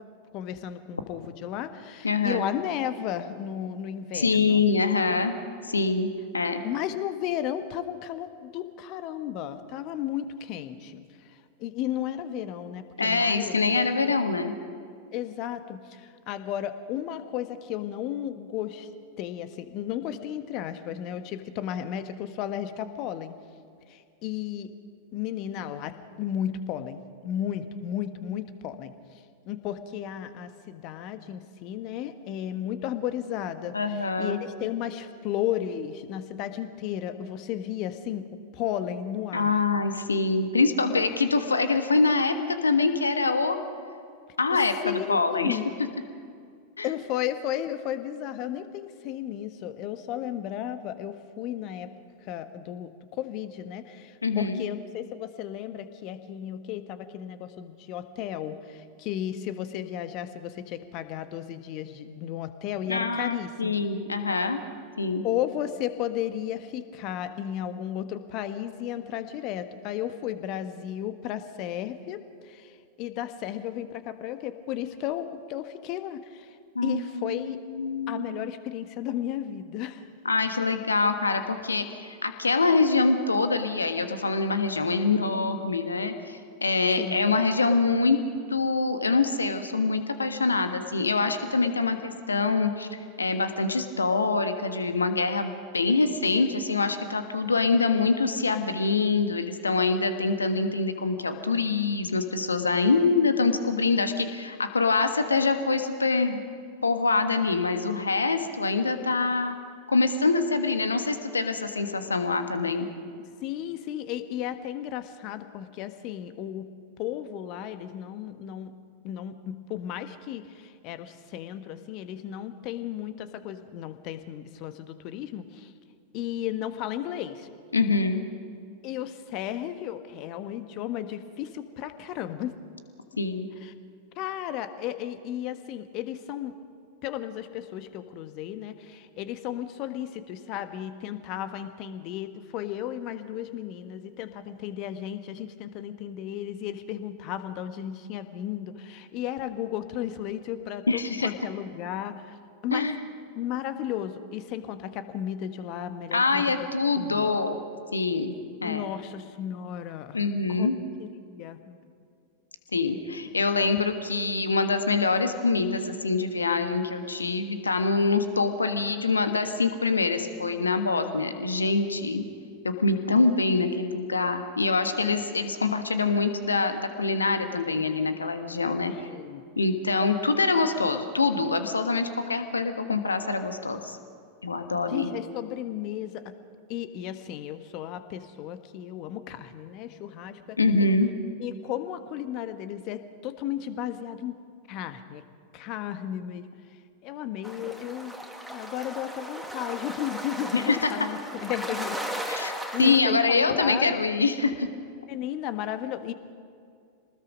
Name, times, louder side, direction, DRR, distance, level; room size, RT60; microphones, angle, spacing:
voice 1, 0.3-4.6 6.6-11.0 11.3-13.7 15.1-18.9 19.2-23.3 23.9-24.7 25.1-28.9 29.5-38.2 38.5-39.6 44.6-45.8 46.8-51.9 52.2-63.8 65.2-76.6 76.8-77.6 78.1-80.1 87.0-87.2 98.0-98.1 113.4-116.6 117.0-118.7 119.0-125.7 126.1-127.5 128.8-132.5 133.6-133.7 134.1-136.5 137.0-152.3 152.6-152.9 153.3-156.4 157.0-157.3 158.6-160.3 160.6-160.7 161.0-161.8 179.0-179.4 184.9-186.2 186.7-190.9 191.4-194.4 194.7-195.2 195.5-196.4 197.0-198.1 198.5-202.0 202.3-204.0 205.1-206.1, left 11 dB, 40° left, 10 dB, 1.4 m, -34 dB
voice 2, 2.0-2.5 4.1-5.4 5.6-6.1 6.3-6.6 13.0-14.5 33.7-34.4 39.3-43.6 44.4-45.6 46.8-46.9 54.2-54.6 62.9-64.6 65.0-65.2 76.7-78.5 80.2-88.2 88.5-106.4 106.8-109.6 109.9-112.9 127.7-128.2 133.2-133.5 150.9-151.3 152.7-153.0 156.1-157.6 157.9-158.3 158.6-158.9 160.1-160.8 162.7-172.2 172.6-178.9 179.6-184.0 184.4-185.1 190.6-191.1 200.5-200.9 202.3-202.5 202.8-204.7, left 4 dB, 75° left, 8 dB, 1.4 m, -25 dB
sound 1, 197.4-203.0, equal, ahead, 2.5 m, -36 dB
27.0 x 20.0 x 5.3 m, 2.3 s
figure-of-eight pair, 90°, 0 cm